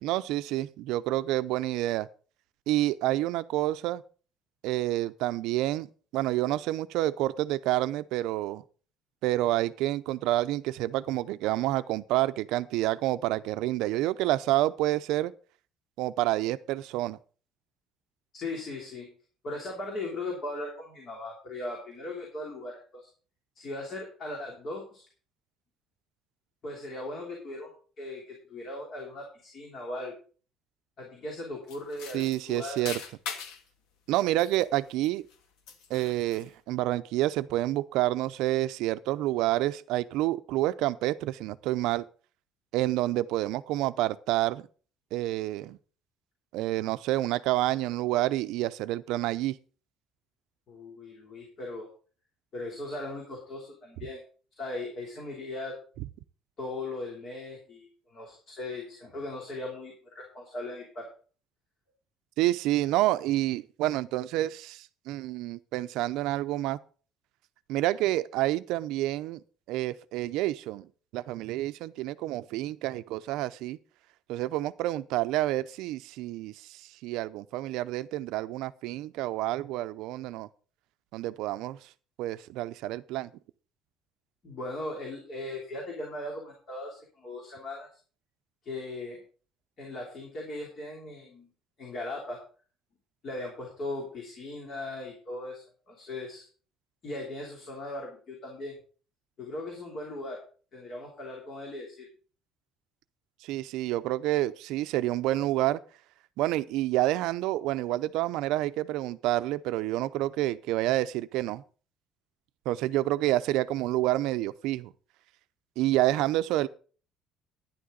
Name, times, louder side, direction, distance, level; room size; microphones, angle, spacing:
voice 1, 0.0-2.1 2.7-4.0 4.6-5.9 6.1-8.6 9.2-15.3 16.0-17.2 32.1-33.0 34.1-35.2 35.9-42.0 42.7-44.6 45.1-45.8 46.5-49.6 62.4-66.8 67.7-69.4 69.7-70.9 71.1-73.8 74.3-80.5 81.1-81.8 82.2-83.3 103.4-105.8 106.4-111.6 112.7-114.9 115.8-116.7, right 16 dB, 70° right, 0.6 m, -28 dB
voice 2, 18.3-19.1 19.4-23.1 23.5-25.1 26.6-30.1 31.0-32.8 50.7-51.9 52.5-54.2 54.6-55.8 56.6-61.1 84.4-87.9 88.6-89.2 89.8-91.5 91.8-92.4 93.2-96.5 97.0-98.8 99.4-100.4 100.7-102.1, left 2 dB, 35° left, 3.1 m, -38 dB
sound 1, 31.7-33.7 34.2-35.4 35.7-36.5, left 6 dB, 90° left, 2.1 m, -42 dB
11.5 x 10.5 x 3.9 m
cardioid pair, 170°, 0 cm